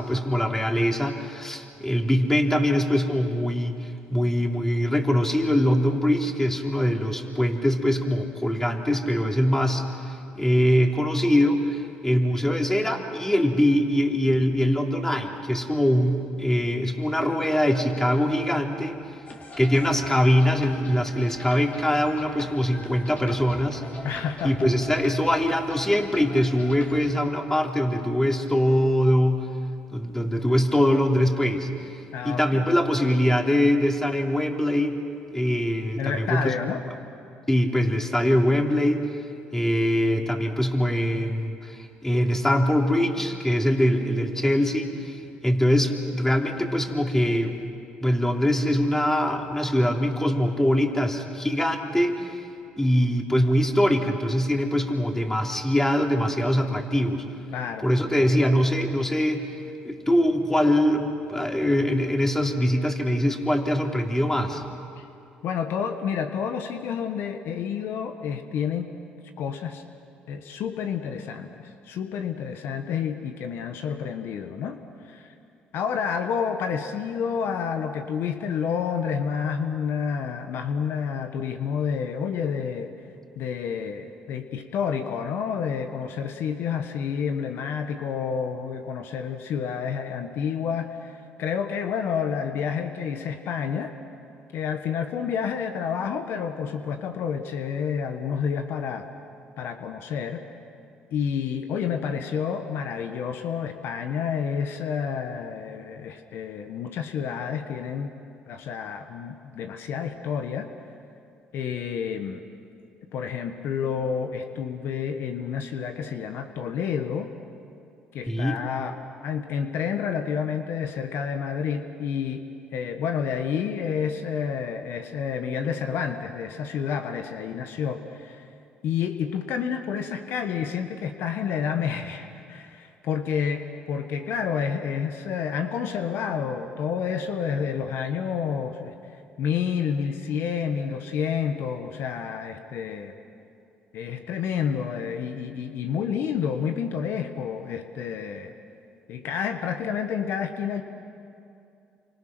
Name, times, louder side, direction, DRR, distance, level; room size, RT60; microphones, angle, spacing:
voice 1, 0.0-19.0 19.6-23.8 24.4-29.5 29.9-31.7 32.2-34.9 35.3-36.5 37.5-39.0 39.5-47.6 48.0-52.4 52.8-57.2 57.8-59.5 59.8-64.6 118.3-118.6, equal, 10° left, 2 dB, 3.5 m, -23 dB
sound 1, 19.3-27.2, left 2 dB, 35° left, 3.8 m, -42 dB
voice 2, 24.0-24.7 32.1-32.7 36.0-36.8 57.5-57.9 58.2-58.3 65.0-65.1 65.4-68.9 69.4-69.8 70.3-74.8 75.1-75.3 75.7-82.9 83.4-94.0 94.5-99.1 99.6-100.5 101.1-108.1 108.5-110.7 111.5-112.4 113.1-117.3 118.1-118.9 119.2-122.4 122.7-128.4 128.8-138.9 139.4-143.1 143.9-148.5 149.1-150.8, left 7 dB, 70° left, 7 dB, 1.4 m, -29 dB
29.0 x 25.5 x 6.2 m, 2.6 s
supercardioid pair, 65°, 4 cm